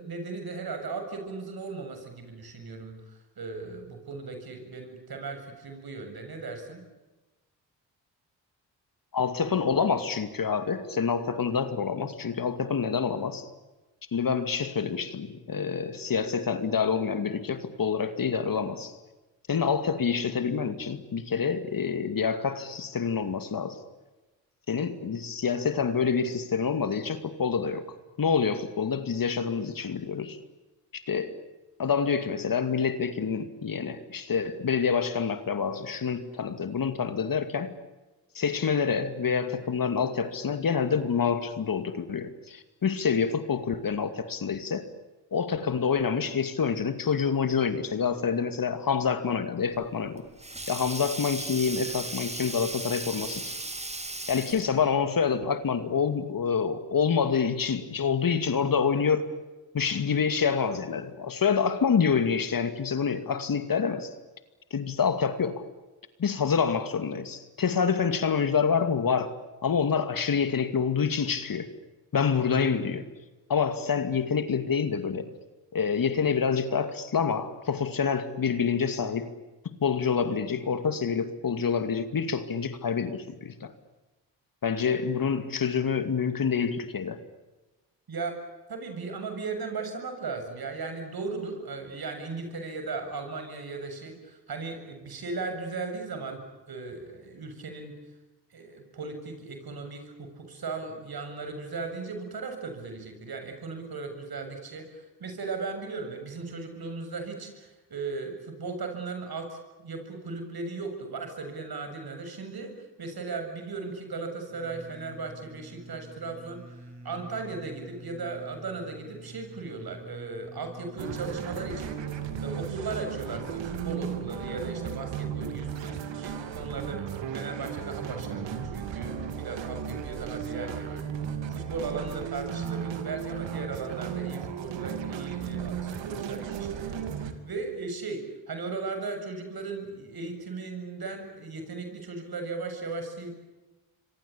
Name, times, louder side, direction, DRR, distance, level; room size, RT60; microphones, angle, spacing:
voice 1, 0.0-6.8 88.1-88.4 88.7-96.4 96.7-98.0 98.5-112.7 113.0-127.0 127.3-143.3, right 4 dB, 55° right, 6 dB, 7.3 m, -37 dB
voice 2, 9.1-13.5 14.1-19.0 19.5-23.8 24.7-27.8 28.2-30.4 30.9-31.4 31.8-37.7 38.3-44.8 45.3-50.2 50.7-53.5 54.3-59.2 59.7-64.1 64.7-65.6 66.2-69.3 69.6-71.7 72.1-73.1 73.5-75.3 75.7-79.3 79.8-83.7 84.6-87.2, left 6 dB, 45° left, 10 dB, 2.4 m, -27 dB
Sink (filling or washing), 49.8-54.9, right 2 dB, 15° right, 2.5 m, -37 dB
Groaning Low, 114.5-126.4, right 2 dB, 35° right, 6.7 m, -49 dB
sound 1, 121.0-137.3, right 8 dB, 70° right, 2.7 m, -35 dB
26.5 x 23.5 x 8.6 m, 1.1 s
hypercardioid pair, 50°, 45 cm